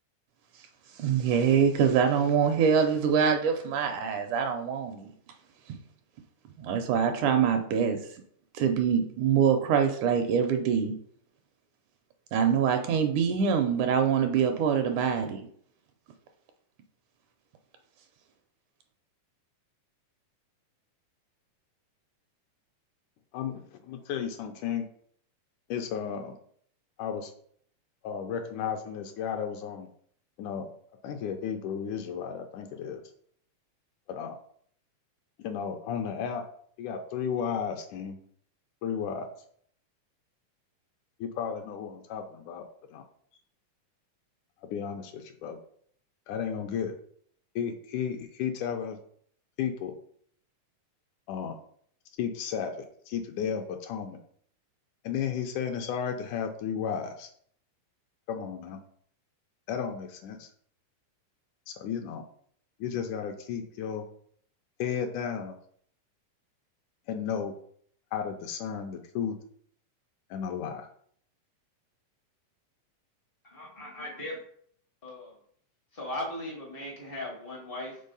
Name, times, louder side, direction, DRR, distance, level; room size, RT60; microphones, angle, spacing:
voice 1, 1.0-5.1 5.7-5.8 6.6-8.0 8.5-10.9 12.3-15.5, right 7 dB, 75° right, 5 dB, 2.0 m, -24 dB
voice 2, 23.3-24.8 25.7-26.4 27.0-27.3 28.0-29.9 30.4-30.7 31.0-33.0 34.1-34.4 35.4-36.5 36.8-38.2 38.8-39.3 41.2-42.7 42.9-43.0 44.7-45.6 46.3-46.9 47.6-49.0 49.6-49.9 51.3-51.6 52.2-54.2 55.0-57.3 58.3-58.8 59.7-60.5 61.7-62.2 62.8-64.0 64.8-65.6 67.1-67.5 68.1-69.4 70.3-70.9, left 7 dB, 75° left, 5 dB, 1.9 m, -33 dB
voice 3, 73.4-74.4 75.0-75.3 75.9-78.0, left 1 dB, 60° left, -2 dB, 0.5 m, -38 dB
5.4 x 4.0 x 5.3 m, 0.62 s
omnidirectional pair, 3.8 m